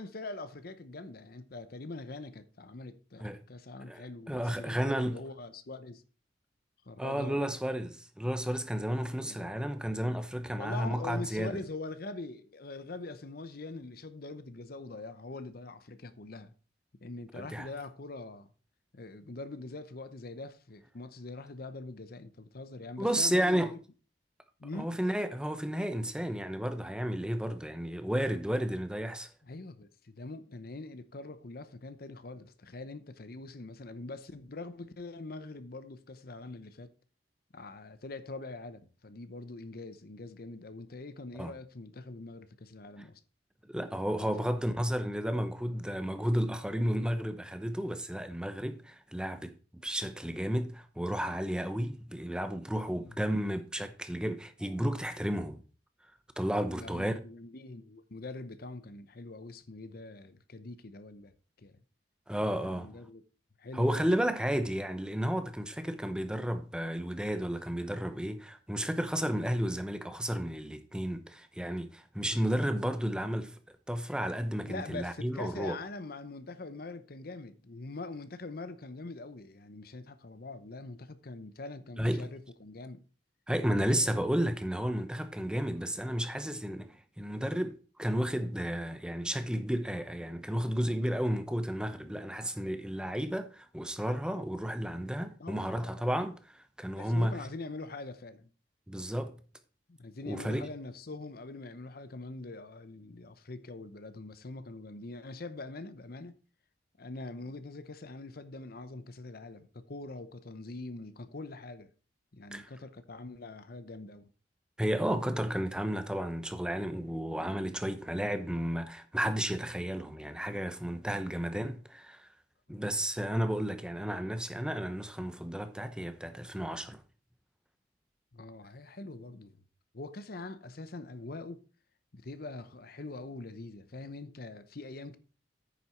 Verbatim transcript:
الفرق الافريقيه كانت جامده يعني. انت تقريبا غانا كانت عملت كاس عالم حلو، آه، بس غانا لولا ال- هو سواريز اه خرجها. لولا سواريز لولا سواريز كان زمانه في نص العالم، وكان زمان افريقيا والله معاها هو مقعد مش سواريز، زياده. هو الغبي الغبي اسيمواج جيان اللي شاط ضربه الجزاء وضيعها، هو اللي ضيع افريقيا كلها. لان انت رايح دي ح- تضيع كوره، آه، ضربه جزاء في وقت زي ده، في في ماتش زي ده راح تضيع ضربه جزاء؟ انت بتهزر يا عم. بس انا بص برضو ما يعني، اقولش. هو في النهايه هو في النهايه انسان يعني، برضه هيعمل ايه؟ برضه يعني وارد وارد ان ده يحصل. ايوه بس ده ممكن ينقل القاره كلها في مكان تاني خالص. تخيل انت فريق وصل مثلا قبل، بس برغم كده المغرب برضو في كاس العالم اللي فات ع- طلعت رابع عالم، فدي برضو انجاز انجاز جامد قوي. انت ايه كان ايه اه رايك في منتخب المغرب في كاس العالم اصلا؟ لا، هو هو بغض النظر ان ده مجهود مجهود الاخرين والمغرب اخدته، بس لا، المغرب لعبت بشكل جامد وروح عاليه قوي، بيلعبوا بروح وبدم بشكل جامد، يجبروك تحترمهم. طلعوا لا هم البرتغال. كانوا جامدين، والمدرب بتاعهم كان حلو قوي. اسمه ايه ده؟ الكديكي ده ولا ك- اه اه المدرب حلو هو خلي قوي. بالك عادي يعني، لان هو ده كان مش فاكر كان بيدرب آه، الوداد ولا كان بيدرب ايه، ومش فاكر خسر من الاهلي والزمالك او خسر من الاتنين يعني. مش المدرب برضو اللي عمل ف- طفرة، على قد ما لا كانت بس في اللعيبة كاس والروح. العالم مع المنتخب المغرب كان جامد، وم- ومنتخب المغرب كان جامد قوي يعني. مش هنضحك على بعض، لا المنتخب كان فعلا كان هي مشرف وكان جامد. هي ما انا لسه بقول لك ان هو المنتخب كان جامد، بس انا مش حاسس ان المدرب كان واخد آه، يعني شكل كبير، آه، يعني كان واخد جزء كبير قوي من قوة المغرب. لا، انا حاسس ان اللعيبة واصرارها والروح اللي عندها اه ومهاراتها طبعا كانوا تحس انهم هم. كانوا عايزين يعملوا حاجه فعلا، بالظبط. عايزين يعملوا حاجه وفريق. لنفسهم قبل ما يعملوا حاجه كمان ل- لافريقيا ولبلادهم. بس هم كانوا جامدين. انا شايف بامانه بامانه، انا من وجهه نظري كاس العالم اللي فات ده من اعظم كاسات العالم، ككوره وكتنظيم وككل حاجه. يعني قطر كانت عامله حاجه جامده قوي. هي اه قطر كانت عامله طبعا شغل عالم، وعملت شويه ملاعب م- محدش يتخيلهم يعني، حاجه في منتهى الجمدان. بس انا بقول لك يعني، انا عن نفسي، انا انا النسخه المفضله بتاعتي هي بتاعت ألفين وعشرة. اه هي حلوه برضو. هو كاس العالم اساسا اجواءه بتبقى حلوه قوي ولذيذه، فاهم انت؟ في ايام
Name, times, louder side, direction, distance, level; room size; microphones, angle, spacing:
voice 1, 0.0-6.0 6.8-7.4 9.0-9.5 10.6-16.5 17.0-18.5 18.9-23.8 24.6-24.9 29.4-36.9 37.5-43.2 44.1-44.5 53.0-53.2 56.8-61.8 62.5-63.2 63.6-64.2 74.7-83.0 95.4-95.9 97.0-98.5 99.9-106.3 107.0-111.9 112.3-114.3 122.7-122.8 128.3-129.6 129.9-131.6 132.1-135.2, left 2 dB, 55° left, 0.8 m, -43 dB
voice 2, 3.9-5.2 7.0-11.6 17.3-17.7 23.0-23.7 24.7-29.3 41.4-41.5 43.7-49.5 49.8-55.6 56.4-57.2 62.3-63.0 63.7-75.8 82.0-82.3 83.5-97.4 98.9-99.4 100.3-100.7 112.5-112.7 114.8-122.3 122.7-127.0, equal, 5° right, 0.8 m, -32 dB
9.4 x 6.8 x 4.4 m
head